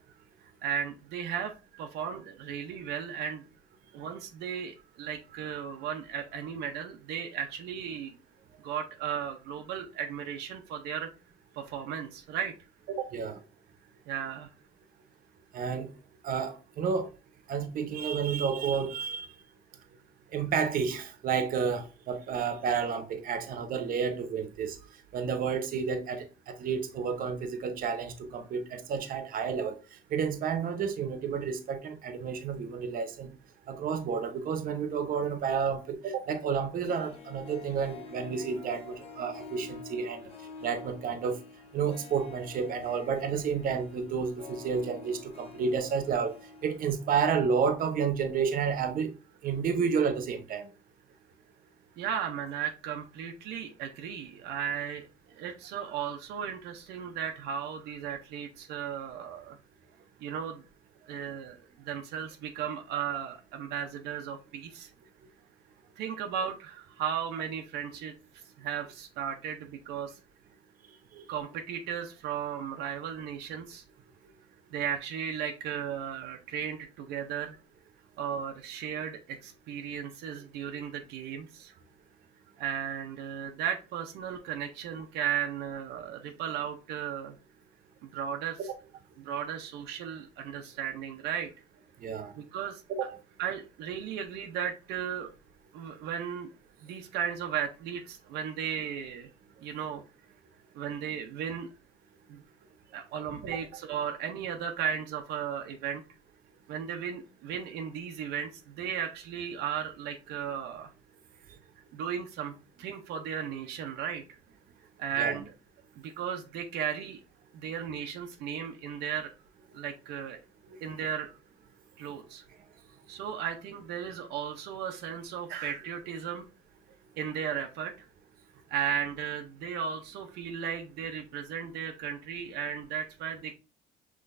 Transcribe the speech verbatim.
and they have performed really well. And once they like uh, won a- any medal, they actually got a global admiration for their performance, right? Yeah. Yeah. And uh, you know, and speaking of when we talk about empathy, like uh, the uh, Paralympic adds another layer to with this. When the world see that at- athletes overcome physical challenge to compete at such high higher level, it inspires not just unity but respect and admiration of human relation across border. Because when we talk about, you know, Paralympic, like Olympics are ano- another thing, when when we see that much uh, efficiency and that much kind of, you know, sportsmanship and all, but at the same time with those physical challenges to complete at such level, it inspire a lot of young generation and every individual at the same time. Yeah, man, I completely agree. I It's uh, also interesting that how these athletes, uh, you know, uh, themselves become uh, ambassadors of peace. Think about how many friendships have started because competitors from rival nations, they actually like uh, trained together or shared experiences during the games, and uh, that personal connection can uh, ripple out uh, broader broader social understanding, right? Yeah, Because I really agree that uh, w- when these kinds of athletes, when they, you know, when they win uh, Olympics or any other kinds of uh, event, when they win win in these events, they actually are like uh, doing something for their nation, right? yeah, And because they carry their nation's name in their like uh, in their clothes. So I think there is also a sense of patriotism in their effort, and uh, they also feel like they represent their country, and that's why they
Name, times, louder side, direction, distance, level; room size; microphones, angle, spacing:
voice 1, 0.6-3.4 3.9-8.1 8.6-11.1 11.6-12.5 14.1-14.5 52.0-55.1 55.4-59.6 60.2-60.6 61.1-61.6 61.9-64.9 66.0-68.1 68.6-70.1 71.3-73.8 74.7-77.6 78.2-81.7 82.6-87.3 88.1-88.7 89.2-91.5 92.4-93.1 93.4-95.3 95.7-96.5 96.8-99.3 99.6-100.0 100.8-101.7 102.3-102.4 102.9-106.0 106.7-108.5 108.8-110.9 111.9-112.5 112.8-114.2 115.0-115.4 116.0-117.2 117.5-119.3 119.7-120.4 120.8-121.3 122.0-122.4 123.1-126.4 127.2-127.9 128.7-133.5, right 8 dB, 85° right, 0.6 m, -35 dB
voice 2, 12.9-13.4 15.5-15.9 16.2-17.1 17.5-19.3 20.3-24.8 25.1-29.8 30.1-33.3 33.7-40.3 40.6-41.4 41.7-46.4 46.6-49.1 49.4-50.7 71.1-71.2 88.6-88.7 92.0-92.3 92.9-93.1 103.3-103.5 115.2-115.3, right 6 dB, 55° right, 0.8 m, -31 dB
Harp, 36.6-47.7 47.9-48.0, left 4 dB, 35° left, 0.9 m, -48 dB
5.8 x 3.1 x 2.5 m
cardioid pair, 110°, 17 cm